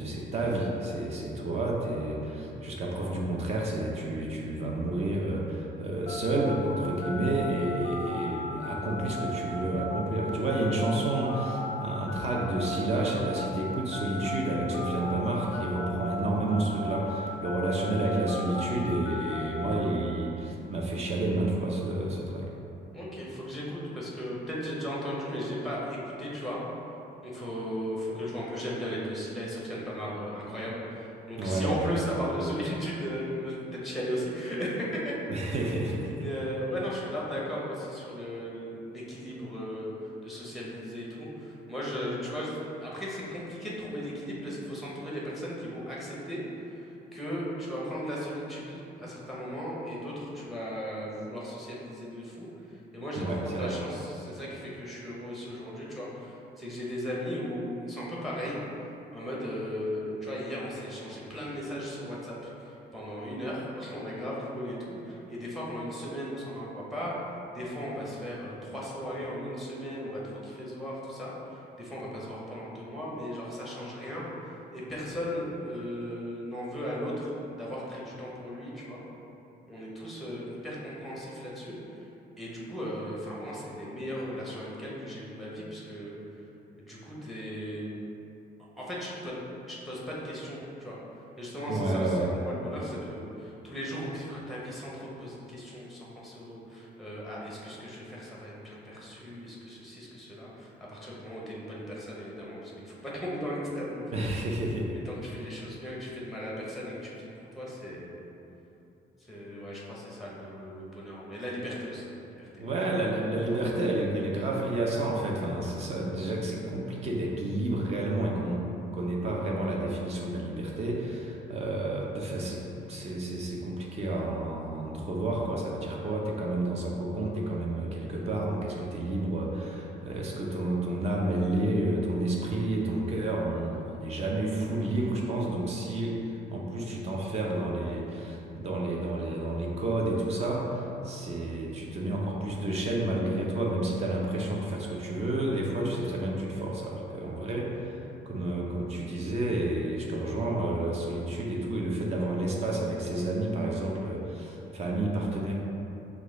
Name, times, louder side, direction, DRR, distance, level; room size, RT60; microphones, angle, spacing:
voice 1, 0.0-22.5 31.4-32.0 35.3-36.2 53.2-53.8 91.7-92.3 104.1-105.0 105.4-105.5 112.6-122.6 122.9-155.5, right 2 dB, 35° right, -2 dB, 0.6 m, -30 dB
sound 1, 6.1-16.2 16.5-19.7, left 2 dB, 35° left, 0.4 m, -36 dB
voice 2, 22.9-26.6 27.2-35.1 36.2-39.9 40.2-46.4 46.7-58.6 59.1-67.1 67.5-79.0 79.7-81.7 82.4-86.1 86.8-88.0 88.8-89.4 89.7-91.0 91.4-104.2 104.9-108.2 109.3-112.5, equal, ahead, -5 dB, 0.7 m, -36 dB
5.2 x 2.3 x 3.7 m, 2.9 s
cardioid pair, 165°, 18 cm